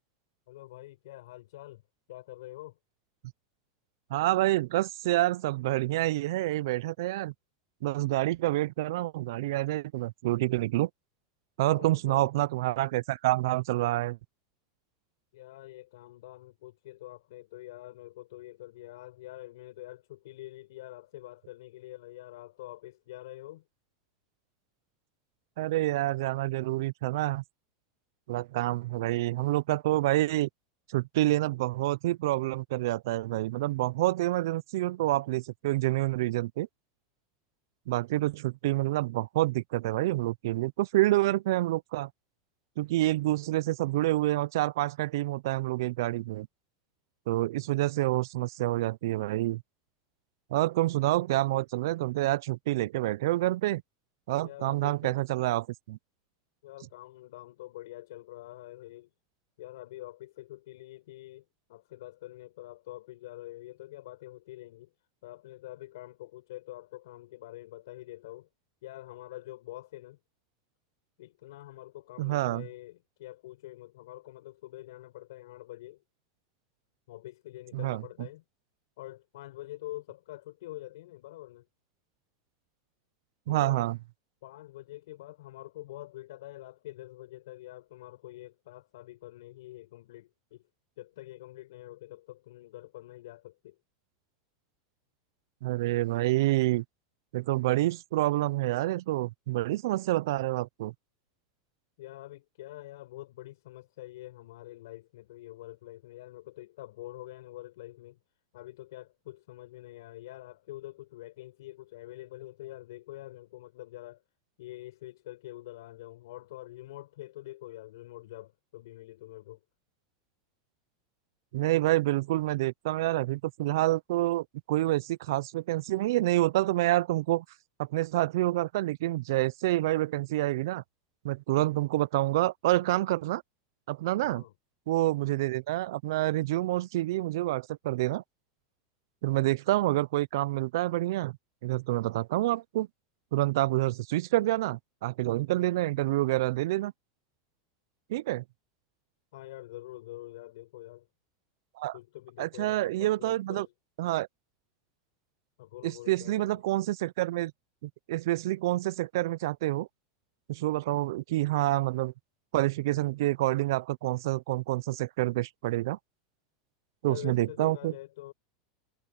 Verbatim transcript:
Hello भाई, क्या हाल चाल? क्या कर रहे हो? हाँ भाई, बस यार सब बढ़िया ही है। यही बैठा था यार। बस गाड़ी का वेट कर रहा हूँ, गाड़ी आ जाए तो बस ड्यूटी पे निकलूं। और तुम सुनाओ अपना, तुम्हारा कैसा काम धाम चल रहा है? यार ये काम धाम पूछ के तो आपने तो यार मेरे को तो ये कर दिया आज। यार मैंने तो यार छुट्टी ले ली थी यार आपसे बात करने के लिए। यार आप तो ऑफिस जा रहे हो। अरे यार, जाना जरूरी था ना। थोड़ा काम है भाई, हम लोग का तो भाई छुट्टी लेना बहुत ही प्रॉब्लम कर जाता है भाई। मतलब बहुत इमरजेंसी हो तो आप ले सकते हो एक जेन्युइन रीजन पे। बाकी तो छुट्टी मिलना बहुत दिक्कत है भाई हम लोग के लिए। तो फील्ड वर्क है हम लोग का, क्योंकि एक दूसरे से सब जुड़े हुए हैं और चार पांच का टीम होता है हम लोग एक गाड़ी में। तो इस वजह से और समस्या हो जाती है भाई। और तुम सुनाओ, क्या मौज चल रहा है? तुम तो यार छुट्टी लेके बैठे हो घर पे। और यार काम अभी धाम कैसा चल रहा है ऑफिस में? यार काम धाम तो बढ़िया चल रहा है। यार अभी ऑफिस से छुट्टी ली थी आपसे बात करने पर, आप तो ऑफिस जा रहे हो। ये तो क्या बातें होती रहेंगी। पर आपने तो अभी काम को पूछा है तो आपको काम के बारे में बता ही देता हूँ। यार हमारा जो बॉस है ना, इतना हमारे को काम देता हाँ। है कि आप पूछो ही मत। हमारे को मतलब सुबह जाना पड़ता है आठ बजे, ऑफिस के लिए निकलना हाँ। पड़ता है। और पाँच बजे तो सबका छुट्टी हो जाती है ना, बराबर ना। तो हाँ। हाँ। पाँच बजे के बाद हमारे को बहुत बिठाता है रात के दस बजे तक। यार तुम्हारे को ये टास्क अभी करने ही है कंप्लीट। जब तक ये कंप्लीट नहीं होते तब तक तुम घर पर नहीं जा सकते। अरे भाई, ये तो बड़ी प्रॉब्लम है यार। ये तो बड़ी समस्या बता रहे हो आपको। यार अभी क्या है यार, बहुत बड़ी समस्या ये हमारे लाइफ में। तो ये वर्क लाइफ में यार मेरे को तो इतना बोर हो गया ना वर्क लाइफ में। अभी तो क्या कुछ समझ में नहीं आया यार। आपके उधर कुछ वैकेंसी है, कुछ अवेलेबल हो तो यार देखो यार मेरे को, मतलब जरा ये स्विच करके उधर आ जाऊं। और तो और रिमोट है तो देखो यार, रिमोट जॉब तो भी मिली तो मेरे को। नहीं भाई, बिल्कुल मैं देखता हूँ यार। अभी तो फिलहाल तो कोई वैसी खास वैकेंसी नहीं है। नहीं होता तो मैं यार तुमको अपने साथ ही वो करता, लेकिन जैसे ही भाई वैकेंसी आएगी ना, मैं तुरंत तुमको बताऊंगा। और एक काम करना, अपना ना हाँ। वो मुझे दे देना, अपना रिज्यूम और सीवी मुझे व्हाट्सएप कर देना। फिर मैं देखता हूँ, अगर कोई काम मिलता है बढ़िया इधर तो मैं बताता हूँ आपको। तुरंत आप उधर से स्विच कर जाना, आके ज्वाइन कर लेना, इंटरव्यू वगैरह दे लेना। ठीक है। हाँ यार, जरूर जरूर यार, देखो यार हाँ, कुछ तो भी देखो अच्छा यार ये फर्स्ट बताओ मतलब, फर्स्ट। हाँ, हाँ, बोलो बोलो क्या। स्पेशली मतलब कौन से सेक्टर में, स्पेशली कौन से सेक्टर में चाहते हो? कुछ वो बताओ कि हाँ मतलब क्वालिफिकेशन के अकॉर्डिंग आपका कौन सा कौन कौन सा सेक्टर बेस्ट पड़ेगा, तो यार उसमें वैसे तो देखता हूँ देखा फिर। जाए तो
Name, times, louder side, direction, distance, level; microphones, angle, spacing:
voice 1, 0.5-1.8 2.1-2.8 11.7-12.3 15.3-23.6 54.4-55.1 56.6-59.1 59.6-64.9 65.2-68.5 68.8-70.2 71.2-76.0 77.1-78.4 79.0-81.7 83.5-83.9 84.4-90.6 91.0-93.8 102.0-108.2 108.5-114.2 114.6-119.6 134.2-134.5 149.3-151.1 151.9-153.7 155.6-156.6 167.0-168.3, left 16 dB, 70° left, 6.1 m, -46 dB
voice 2, 4.1-7.3 7.8-10.9 11.6-14.2 25.6-27.4 28.3-30.5 30.9-36.7 37.9-42.1 42.8-46.5 47.3-49.6 50.5-53.8 54.3-56.0 72.2-72.7 77.7-78.0 83.5-84.0 95.6-96.8 97.3-100.9 121.5-127.4 127.8-130.8 131.2-133.4 133.9-134.4 134.9-138.2 139.2-141.3 141.6-142.9 143.3-146.9 148.1-148.4 151.8-151.9 152.4-153.7 154.0-154.3 155.8-157.5 157.8-159.9 160.5-162.1 162.5-166.0 167.0-167.9, right 16 dB, 65° right, 0.4 m, -28 dB
supercardioid pair, 170°, 2 cm